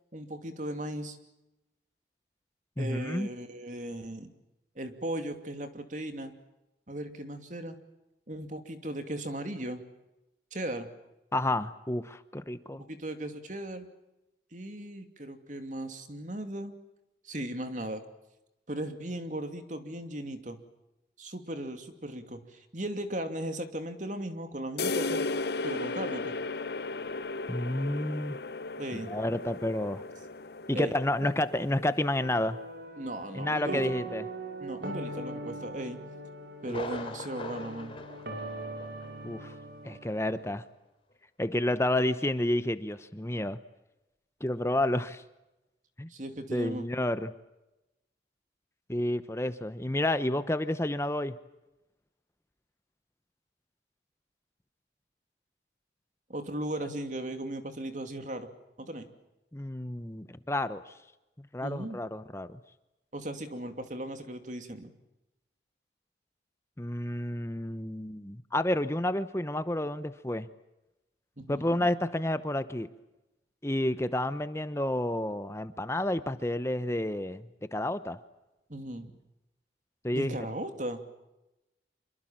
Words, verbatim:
un poquito de maíz, Ujú. eh, el pollo, que es la proteína, a ver qué más era, un poquito de queso amarillo, cheddar, Ajá, uf, qué un rico. poquito de queso cheddar y creo que más nada. Sí, más nada. Pero es bien gordito, bien llenito. Súper, súper rico. Y el de carne es exactamente lo mismo, con las mismas cosas, pero con carne, pues. Mm, Ey, Berta, pero... ¿Y qué tal? ey. No, no, escate- no escatiman en nada. No, En no, nada un de lo que pelito. dijiste. No, un pelito es lo que cuesta. Ey, pero es demasiado bueno, man. Uf, es que Berta. Es que lo estaba diciendo y yo dije, Dios mío, quiero probarlo. Sí, es que tiene un... Señor. Sí, por eso. Y mira, ¿y vos qué habéis desayunado hoy? Otro lugar así que habéis comido pastelitos así raros. ¿No tenéis? Mm, raros. Raros, Ujú. raros, raros. O sea, así como el pastelón ese que te estoy diciendo. Mm, a ver, yo una vez fui, no me acuerdo dónde fue. Fue por una Ujú. de estas cañas de por aquí. Y que estaban vendiendo empanadas y pasteles de, de caraota. Ujú. Entonces yo ¿De dije, caraota?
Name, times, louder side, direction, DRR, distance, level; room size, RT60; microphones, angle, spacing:
voice 1, 0.1-1.2 2.8-4.3 4.8-6.3 6.9-7.8 8.3-9.8 10.5-10.9 12.9-13.9 14.5-16.7 17.2-18.0 18.7-20.6 21.2-25.2 25.6-26.4 28.8-29.1 30.7-31.3 33.0-34.0 34.6-36.0 36.6-37.9 46.1-46.9 56.3-58.5 58.8-59.1 61.6-62.0 63.1-64.9 71.4-71.9 78.7-79.1 80.1-81.0, right 1 dB, 45° right, 7 dB, 2.8 m, -37 dB
voice 2, 2.8-3.3 11.3-12.8 27.5-28.4 29.1-30.0 30.7-32.6 33.3-34.2 36.7-36.8 39.2-39.5 39.8-40.6 41.4-43.6 44.4-45.2 46.0-46.1 46.5-47.3 48.9-51.4 59.5-60.9 61.4-62.6 66.8-70.5 71.5-72.9 73.6-77.5 77.7-78.2 80.0-80.4, left 1 dB, 15° left, 12 dB, 0.9 m, -30 dB
sound 1, 24.8-32.3, left 3 dB, 60° left, 0.9 m, -35 dB
sound 2, 32.1-40.5, right 2 dB, 60° right, 5.6 m, -41 dB
Thunder, 36.6-39.2 39.5-39.6 40.1-40.2, left 2 dB, 30° left, 3.2 m, -42 dB
26.5 x 24.0 x 7.5 m, 0.94 s
head